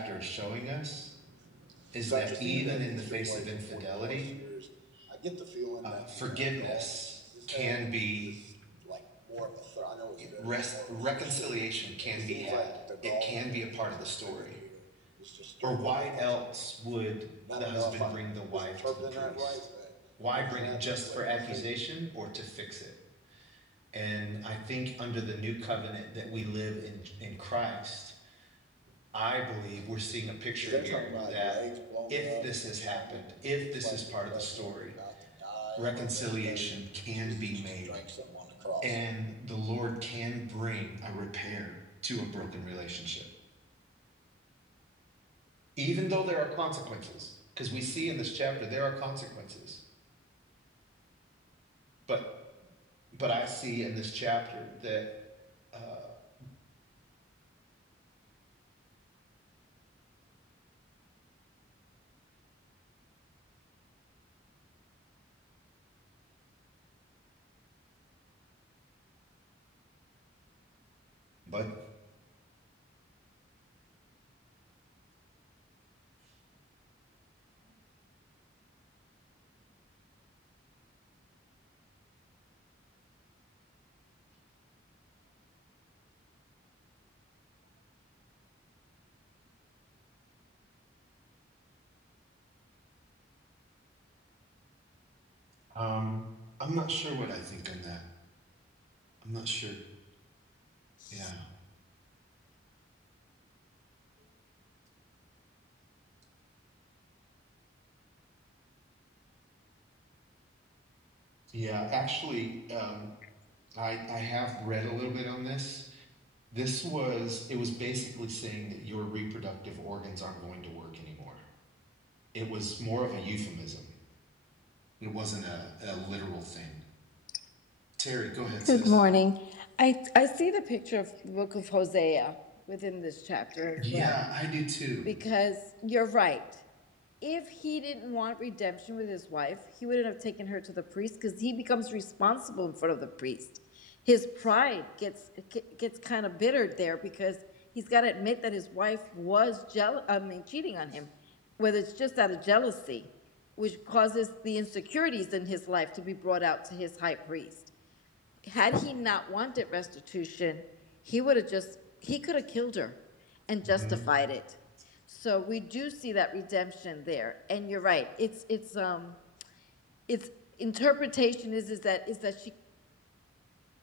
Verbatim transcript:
is showing us is that even in the face of infidelity, I get the feeling uh, forgiveness can be like more of a I know it's rest, reconciliation can be had. It can be a part of the story. Or why else would the husband bring the wife to the priest? Why bring it just for accusation or to fix it? And I think under the new covenant that we live in, in Christ, I believe we're seeing a picture here that if this has happened, if this is part of the story, reconciliation can be made. And the Lord can bring a repair to a broken relationship. Even though there are consequences, because we see in this chapter there are consequences. But but I see in this chapter that uh, but Um, I'm not sure what I think on that. I'm not sure. Yeah. Yeah, actually, um, I, I have read a little bit on this. This was, it was basically saying that your reproductive organs aren't going to work anymore. It was more of a euphemism. It wasn't a, a literal thing. Terry, go ahead. Good sis. morning. I, I see the picture of the book of Hosea within this chapter as well. Yeah, I do too. Because you're right. If he didn't want redemption with his wife, he wouldn't have taken her to the priest because he becomes responsible in front of the priest. His pride gets gets kind of bittered there because he's got to admit that his wife was jealous, I mean, cheating on him, whether it's just out of jealousy, which causes the insecurities in his life to be brought out to his high priest. Had he not wanted restitution, he would have just, he could have killed her and justified mm-hmm. it. So we do see that redemption there. And you're right, it's, it's, um, it's interpretation is, is that, is that she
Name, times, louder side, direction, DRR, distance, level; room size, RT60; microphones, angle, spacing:
voice 1, 0.0-1.1 1.9-4.3 5.8-7.2 7.5-8.4 10.2-12.7 13.0-14.6 15.6-17.3 17.6-18.7 19.2-19.6 20.2-22.9 23.3-23.6 23.9-28.5 29.1-31.6 32.1-34.9 35.8-38.0 38.8-43.3 45.8-49.8 52.1-52.2 53.2-55.1 55.7-56.2 71.5-71.7 95.7-96.3 96.6-98.0 99.2-99.8 101.1-101.5 111.5-113.1 113.7-116.0 116.5-121.4 122.3-123.9 125.0-126.8 128.0-129.0 133.8-135.1 150.9-151.0 163.6-164.0, right 1 dB, 35° right, 1 dB, 2.3 m, -36 dB
voice 2, 1.3-3.4 3.7-4.7 4.9-7.8 8.2-8.3 8.8-11.5 12.1-13.6 14.2-14.9 15.2-16.2 17.5-19.9 20.4-20.8 21.1-21.2 21.5-21.6 30.6-32.4 32.8-33.2 33.8-34.0 34.3-35.1 35.4-36.6 37.1-39.0, right 3 dB, 75° right, 5 dB, 1.5 m, -39 dB
voice 3, 128.7-132.4 132.7-134.1 135.1-135.6 135.8-136.4 137.2-143.4 144.1-145.1 145.5-147.4 147.8-151.1 151.6-153.0 153.6-157.5 158.5-160.6 161.1-161.7 162.0-162.9 163.5-164.4 165.2-169.2 170.1-170.2 170.6-172.5, left 5 dB, 45° left, 16 dB, 0.4 m, -30 dB
14.5 x 6.1 x 7.1 m, 1.2 s
head